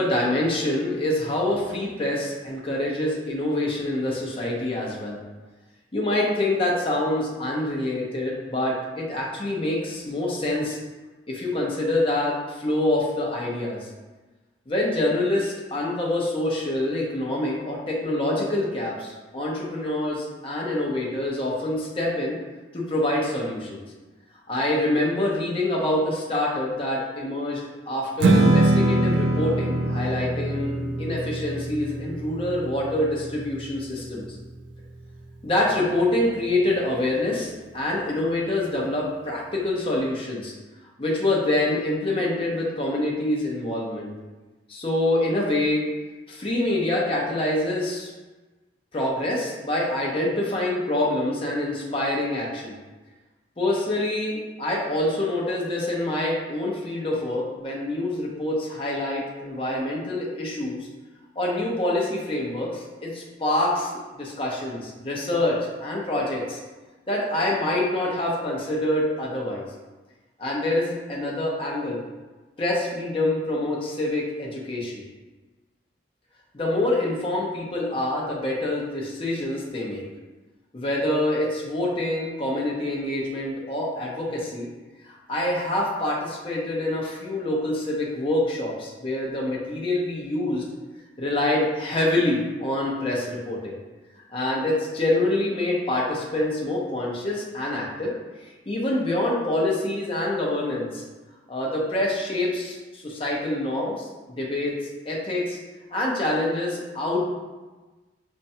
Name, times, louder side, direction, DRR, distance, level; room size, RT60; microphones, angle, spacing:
voice 1, 0.0-5.2 5.9-10.8 11.3-13.9 14.7-22.4 22.7-23.8 24.5-27.6 27.9-34.3 35.4-40.5 41.0-44.1 44.7-45.8 46.3-48.1 48.9-52.7 53.6-60.9 61.4-66.6 67.1-69.6 70.4-72.0 72.6-75.0 76.5-80.0 80.7-84.7 85.1-90.6 91.2-93.8 94.3-98.1 98.7-101.0 101.5-104.7 105.0-105.6 105.9-107.2, left 1 dB, 30° left, -4 dB, 0.6 m, -26 dB
Strum, 28.2-34.5, right 2 dB, 75° right, 0.3 m, -23 dB
5.3 x 2.2 x 2.7 m, 1.2 s
head